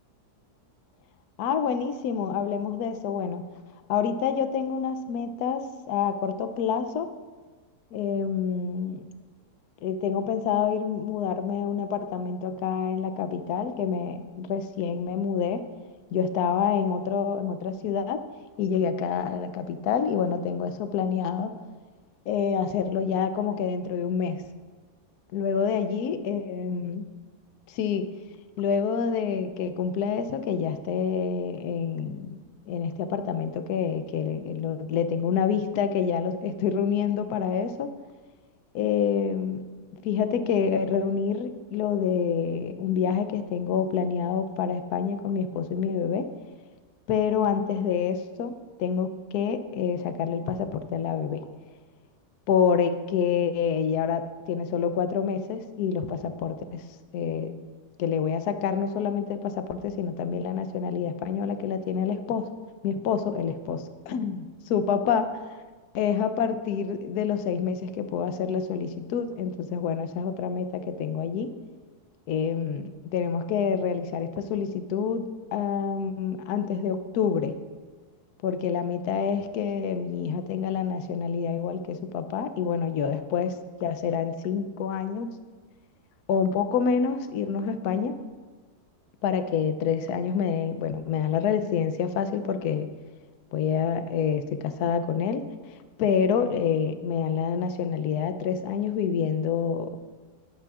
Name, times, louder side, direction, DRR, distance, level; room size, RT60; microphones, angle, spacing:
voice 1, 1.4-3.4 3.9-7.1 7.9-9.1 9.8-15.6 16.1-18.2 18.6-21.5 22.3-24.4 25.3-27.1 27.7-28.1 28.6-32.4 32.7-37.9 38.7-39.6 40.0-46.3 47.1-51.5 52.5-56.9 57.1-57.6 58.0-62.5 62.8-64.4 64.7-65.3 65.9-71.5 72.3-77.6 78.4-85.4 86.3-88.2 89.2-92.9 93.5-100.0, left 7 dB, 75° left, 9 dB, 1.2 m, -27 dB
20.0 x 8.4 x 2.5 m, 1.4 s
omnidirectional pair, 1.8 m